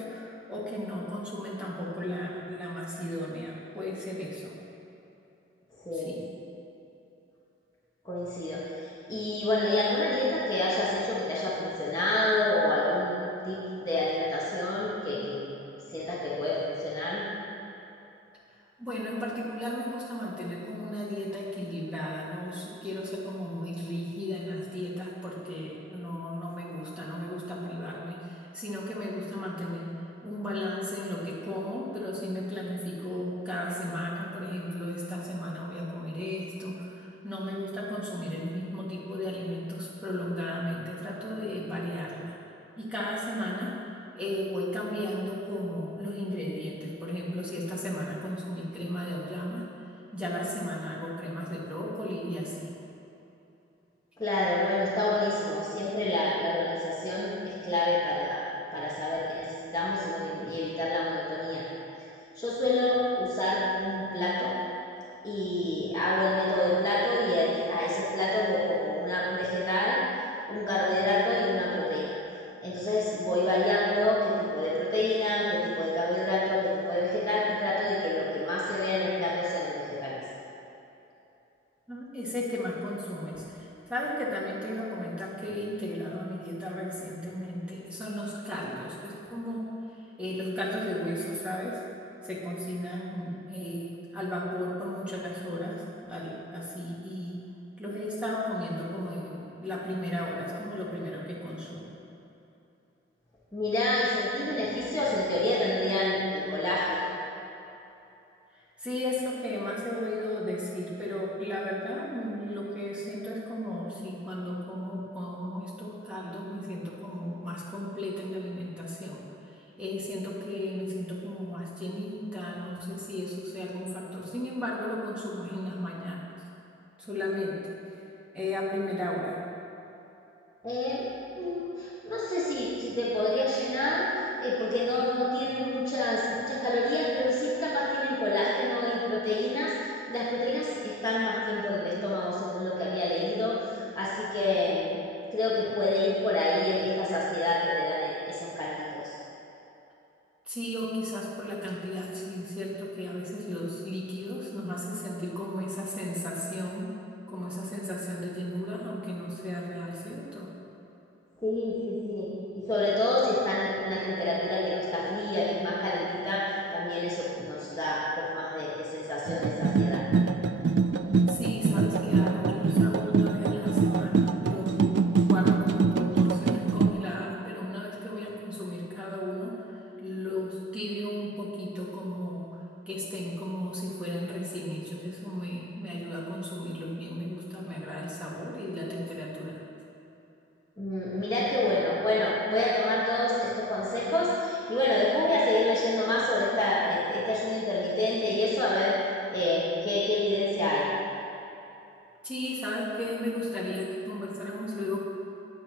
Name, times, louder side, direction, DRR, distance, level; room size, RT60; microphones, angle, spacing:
voice 1, 0.0-4.6 5.9-6.2 18.8-29.9 30.2-42.3 42.8-49.6 50.1-52.7 81.9-89.6 90.2-91.8 92.2-95.8 96.1-97.4 97.8-101.9 108.8-119.2 119.5-126.2 127.0-127.7 128.3-129.4 150.5-156.9 157.3-160.5 171.3-174.8 175.3-189.6 202.2-205.0, left 1 dB, 5° right, -7 dB, 1.9 m, -35 dB
voice 2, 5.8-6.1 8.0-8.7 9.1-13.1 13.4-15.5 15.9-17.2 54.2-58.4 58.7-59.5 59.7-61.6 62.3-64.5 65.2-70.0 70.5-72.2 72.6-80.1 103.5-107.1 130.6-134.1 134.4-139.7 140.1-145.0 145.3-149.2 161.4-162.3 162.5-166.4 166.7-170.0 190.8-199.0 199.3-200.8, left 1 dB, 20° left, -8 dB, 1.5 m, -28 dB
sound 1, 169.3-176.9, right 4 dB, 70° right, 0.4 m, -24 dB
15.0 x 9.6 x 3.0 m, 2.9 s
head